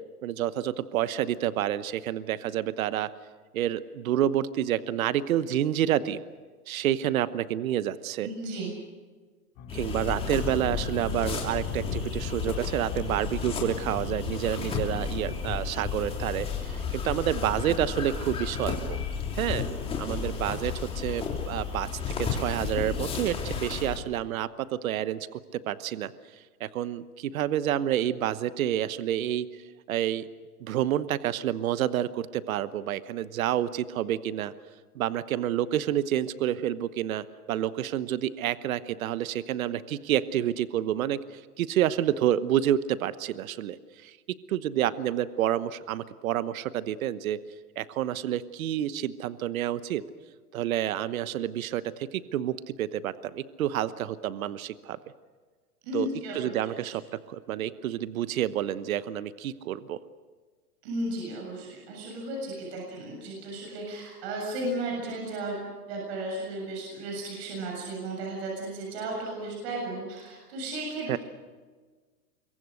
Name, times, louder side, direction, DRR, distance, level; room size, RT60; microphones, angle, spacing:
voice 1, 0.2-3.1 3.5-6.2 6.7-8.3 9.7-19.0 19.3-19.6 20.0-21.9 22.2-26.1 26.6-29.6 29.9-30.2 30.6-34.5 34.9-44.2 44.5-47.4 47.8-50.0 50.5-55.0 55.9-56.1 56.3-57.0 57.3-60.0 71.1-71.2, right 11 dB, 65° right, 14 dB, 1.1 m, -29 dB
voice 2, 8.2-8.7 55.8-56.7 60.8-71.2, right 1 dB, 45° right, -1 dB, 7.4 m, -34 dB
sound 1, 9.6-15.2, left 6 dB, 40° left, 6.9 m, -40 dB
sound 2, 9.7-24.0, left 6 dB, 15° left, 3.1 m, -33 dB
26.0 x 23.5 x 6.5 m, 1.4 s
hypercardioid pair, 155°, 45 cm